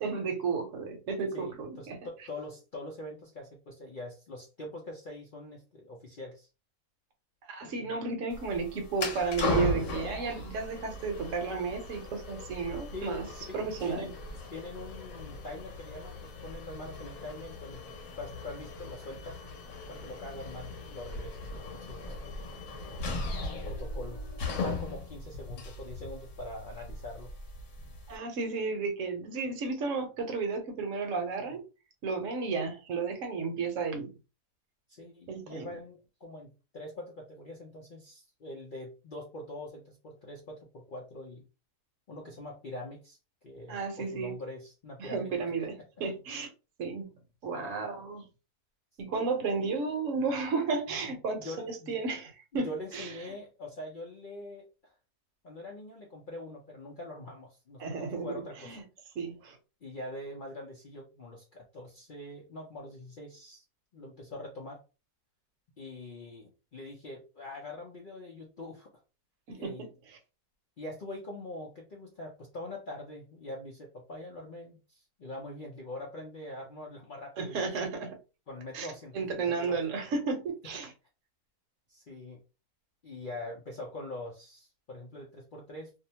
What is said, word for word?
F B Q, joder. F Q. Sí, entonces to, todos, los, todos los eventos que hace, pues ya es, los tiempos que hace ahí son este, oficiales. Ah, sí, no, porque tienen como el equipo para medir de que ah, ya, ya dejaste de tocar la mesa y cosas así, ¿no? Sí, más sí, profesional. Tienen, tienen un timer que le llaman, pues ponen las manos en el timer y cuando estás listo lo sueltas para que lo hagan las manos y lo regresas. Protocolo. Son como quince segundos o diez segundos para analizarlo. Ah, sí, sí, de que sí, sí he visto que otro video que primero lo agarran, lo ven y ya, lo dejan y empieza el. Sí, el llevan como en tres, cuatro categorías, entonces el de dos por dos, el tres por tres, cuatro por cuatro y uno que se llama Pyramids, que ah, sí, por su sí. nombre es una pirámide. pirámide. Sí, wow. ¿Y cuándo aprendió? ¿Cuántos yo, años tiene? Yo le enseñé, o sea, yo le, cuando era niño le compré uno, pero nunca lo armamos, nos fuimos a jugar otra cosa. Sí. Y ya de más grandecillo, como los catorce, no, como los dieciséis, lo empezó a retomar. Y le dije, agarra un video de YouTube. Y, y ya estuvo ahí como, ¿qué te gusta? Pues toda una tarde. Y ya dice, papá, ya lo armé. Y va muy bien, digo, ahora aprende a armar la más rápido. Con el método científico. Entrenándolo. Sí, y ya empezó con los, por ejemplo, el tres por tres,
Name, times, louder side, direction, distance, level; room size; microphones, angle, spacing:
voice 1, 0.0-2.0 7.5-13.3 13.5-14.1 28.1-31.6 32.0-34.1 35.3-35.7 43.7-44.3 45.0-45.7 46.0-46.5 46.8-47.1 47.4-48.2 49.0-53.1 57.8-58.8 59.2-59.6 69.5-69.9 77.4-78.1 78.7-78.9 79.1-80.9, right 4 dB, 60° right, 1.0 m, -33 dB
voice 2, 1.3-6.5 7.6-7.9 12.9-13.6 13.8-14.1 14.5-17.8 18.1-19.4 19.9-22.4 23.2-24.3 24.6-27.3 31.4-31.5 34.9-41.4 42.1-45.9 47.6-47.7 50.9-51.0 51.4-52.0 52.5-54.9 55.4-58.8 59.8-63.6 63.9-64.8 65.8-68.9 69.5-69.9 70.8-77.9 78.5-79.8 81.9-82.4 83.0-85.9, left 1 dB, 75° left, 0.4 m, -43 dB
sound 1, 8.3-28.2, left 2 dB, 60° left, 1.1 m, -38 dB
2.7 x 2.1 x 2.8 m
omnidirectional pair, 1.6 m